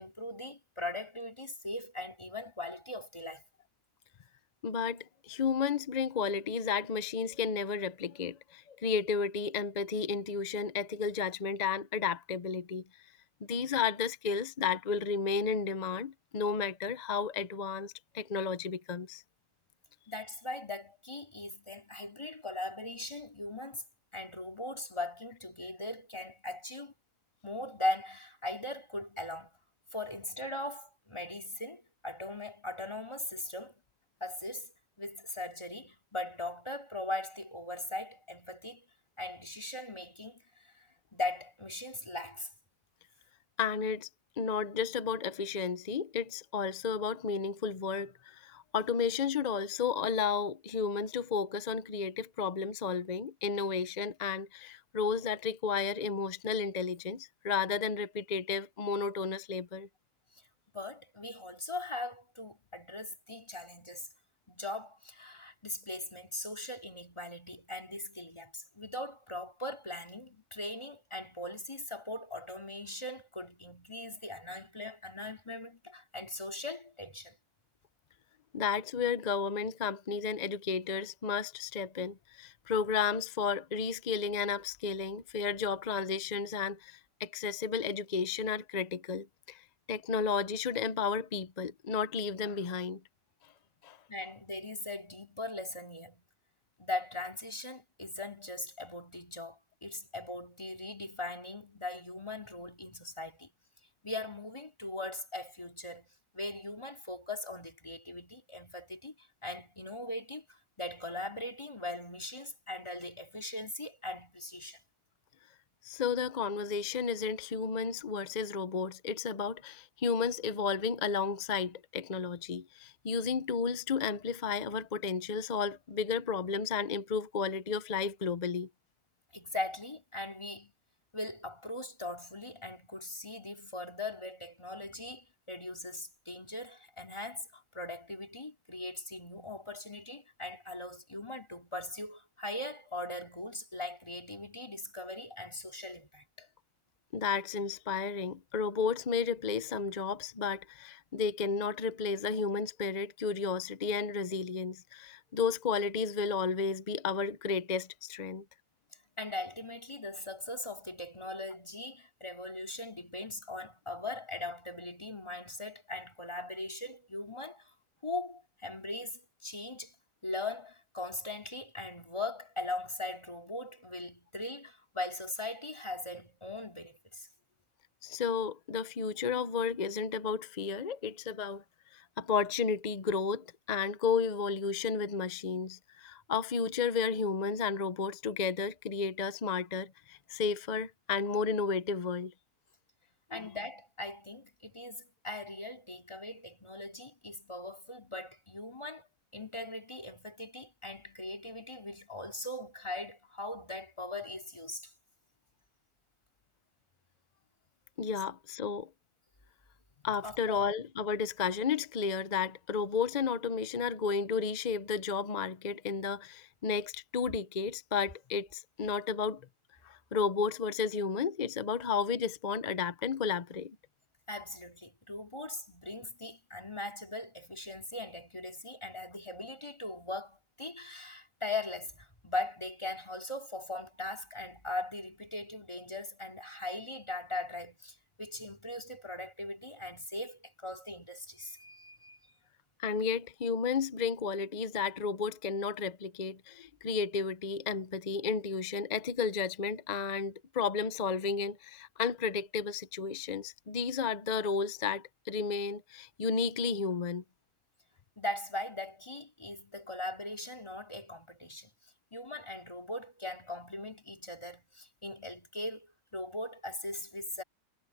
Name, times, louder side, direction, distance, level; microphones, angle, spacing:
voice 1, 0.0-3.4 20.1-23.8 24.1-26.9 27.4-29.5 29.9-33.8 34.2-34.7 35.0-38.8 39.2-42.5 60.7-64.1 64.5-77.4 94.1-96.2 96.8-103.5 104.0-106.1 106.3-114.8 129.3-130.7 131.1-146.5 159.2-167.7 168.0-169.9 170.2-177.3 193.3-199.1 199.3-204.9 210.2-210.7 224.3-242.2 258.2-261.7 262.1-267.4, left 2 dB, 15° left, 3.3 m, -40 dB
voice 2, 4.6-12.8 13.5-19.2 43.6-44.1 44.4-59.9 78.5-89.6 89.9-93.0 93.8-94.0 115.8-128.7 147.1-158.4 178.0-181.6 181.9-192.3 193.3-193.4 208.0-208.9 210.0-219.4 219.8-223.8 242.8-257.2, left 6 dB, 50° left, 0.5 m, -32 dB
omnidirectional pair, 2.0 m